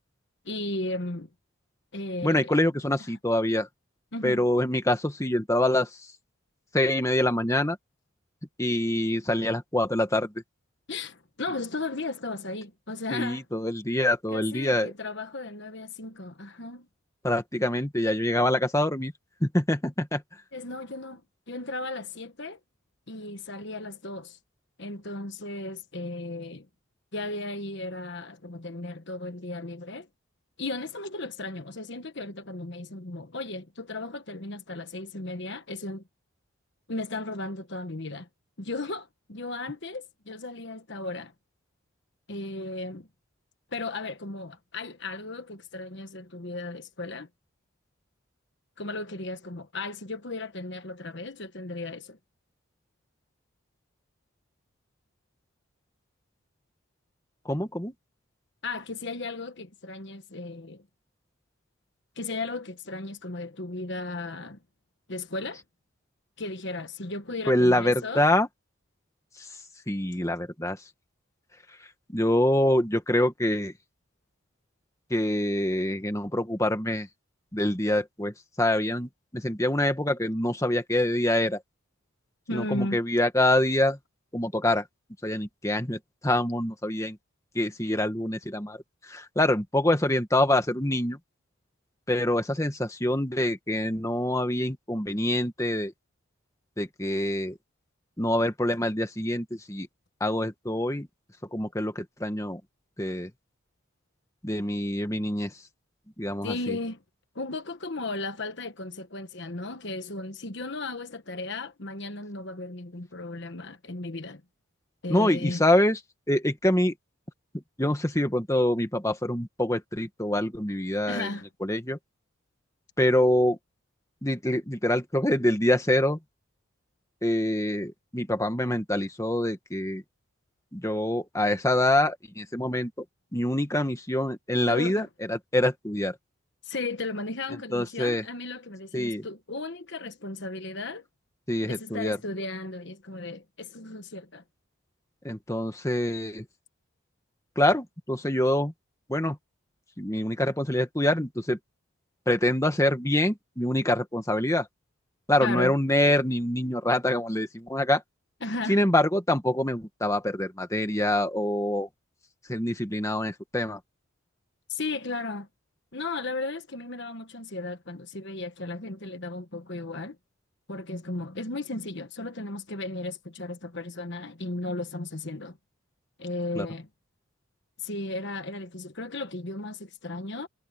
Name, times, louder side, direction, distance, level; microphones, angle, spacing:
voice 1, 0.4-1.3 1.9-2.6 4.1-4.4 10.9-13.4 14.3-16.9 20.5-21.2 21.5-22.6 23.1-24.4 24.8-26.7 27.1-30.1 30.6-36.0 36.9-38.3 38.6-41.3 42.3-43.1 43.7-47.3 48.8-52.2 58.6-60.8 62.2-64.6 65.1-65.6 66.4-68.2 82.5-83.0 106.4-107.0 107.3-114.4 115.0-115.7 121.1-121.5 134.7-135.1 136.6-141.0 141.7-144.4 155.4-155.7 158.4-158.8 164.7-165.5 165.9-170.2 170.7-175.6 176.2-176.9 177.8-180.5, left 2 dB, 55° left, 1.3 m, -35 dB
voice 2, 2.2-3.7 4.2-5.9 6.7-7.8 8.6-10.3 13.1-14.9 17.2-19.1 19.4-20.2 57.5-57.9 67.5-68.5 69.4-69.5 69.9-70.8 72.1-73.7 75.1-77.1 77.5-81.6 82.5-84.0 84.3-84.9 85.2-87.2 87.6-91.2 92.1-95.9 96.8-97.6 98.2-99.9 100.2-101.1 101.5-102.6 103.0-103.3 104.4-105.5 106.2-106.8 115.1-116.0 116.3-116.9 117.5-121.3 121.6-122.0 123.0-123.6 124.2-126.2 127.2-130.0 130.7-132.9 133.3-136.2 137.7-138.2 138.9-139.3 141.5-142.2 145.2-146.4 147.6-148.7 149.1-149.4 150.0-151.6 152.3-154.7 155.3-158.0 158.7-161.9 162.5-163.8 176.6-176.7, left 1 dB, 15° left, 1.8 m, -25 dB
head